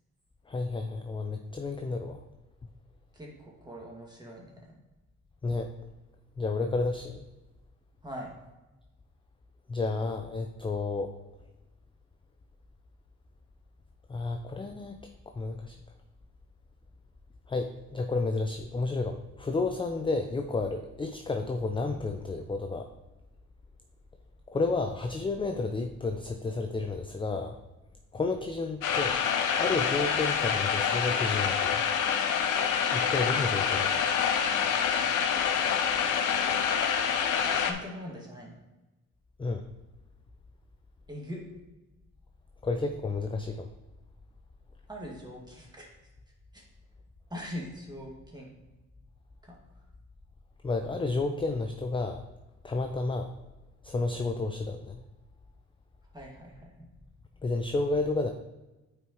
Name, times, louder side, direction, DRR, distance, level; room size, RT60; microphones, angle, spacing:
voice 1, 0.5-2.2 5.4-5.7 6.4-7.3 9.7-11.1 14.1-14.9 15.3-15.8 17.5-22.9 24.5-27.5 28.1-29.2 29.6-31.9 32.9-34.0 39.4-39.6 42.6-43.7 50.6-52.2 52.6-53.3 53.8-55.0 57.4-58.3, left 3 dB, 15° left, 5 dB, 0.4 m, -31 dB
voice 2, 3.1-4.8 8.0-8.3 37.4-38.5 41.1-41.4 44.9-45.9 46.5-46.6 47.3-48.6 49.4-49.5 56.1-56.9, equal, 15° right, -2 dB, 1.9 m, -42 dB
sound 1, 28.8-37.7, left 7 dB, 80° left, 0.7 m, -27 dB
8.9 x 4.7 x 3.0 m, 1.1 s
cardioid pair, 90°, 30 cm